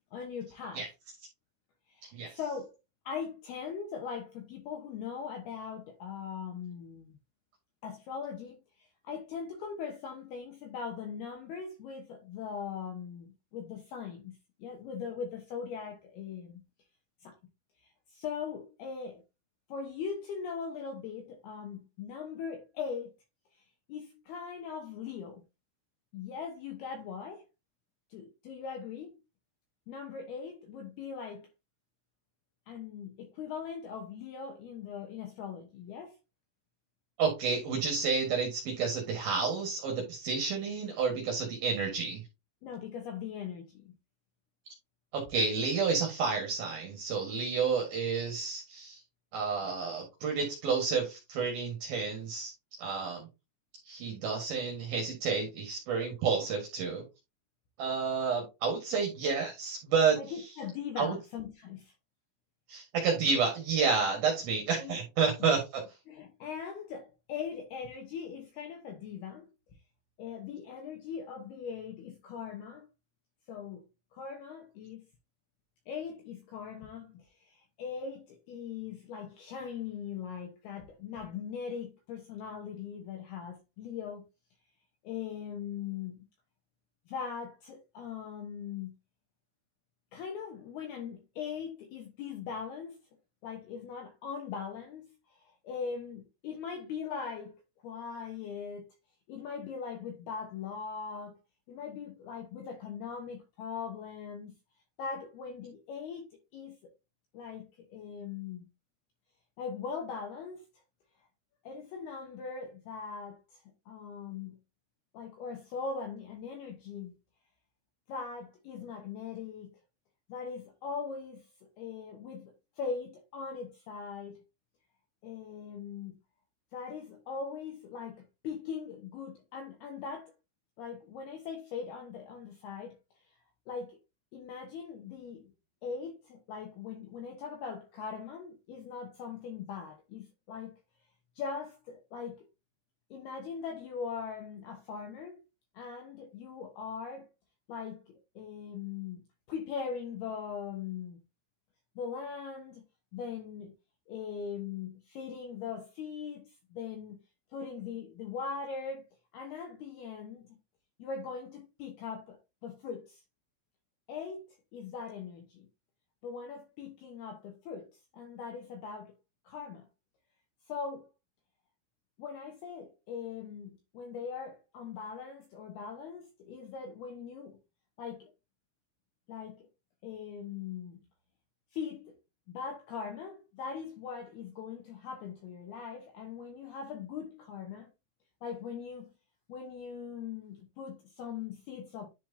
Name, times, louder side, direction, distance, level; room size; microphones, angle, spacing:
voice 1, 0.1-0.8 1.9-2.8 3.1-7.2 7.8-16.6 17.2-17.3 18.1-19.2 19.7-23.1 23.9-25.4 26.1-27.4 28.1-29.2 29.9-31.5 32.7-36.2 42.6-43.9 60.2-61.9 64.8-65.0 65.4-65.5 66.1-69.5 70.2-72.9 73.5-73.9 74.1-75.0 75.9-84.3 85.0-86.3 87.1-88.9 90.1-93.0 93.4-97.6 97.8-98.9 99.3-101.4 101.7-104.6 105.0-106.8 107.3-108.7 109.6-110.7 111.6-113.4 113.9-114.6 115.1-117.2 118.1-119.7 120.3-121.5 121.8-124.4 125.2-126.2 126.7-130.3 130.8-133.0 133.7-134.0 134.3-135.5 135.8-140.8 141.4-142.5 143.1-145.4 145.7-147.3 147.7-149.2 149.5-151.2 152.0-152.8 153.1-153.7 154.1-157.2 157.5-160.5 161.0-162.4 162.6-163.2 164.1-164.5 164.7-165.7 166.2-169.1 169.4-169.9 170.7-171.1 172.2-177.6 178.0-178.3 179.3-179.7 180.0-181.0 181.7-182.2 182.5-187.9 188.4-189.1 189.5-192.1, left 6 dB, 70° left, 2.5 m, -40 dB
voice 2, 2.0-2.4 37.2-42.2 45.1-49.0 49.3-52.5 52.8-53.3 53.8-57.0 57.8-60.2 61.0-61.2 62.7-65.8, right 5 dB, 60° right, 2.8 m, -30 dB
10.5 x 4.5 x 2.7 m
omnidirectional pair, 5.7 m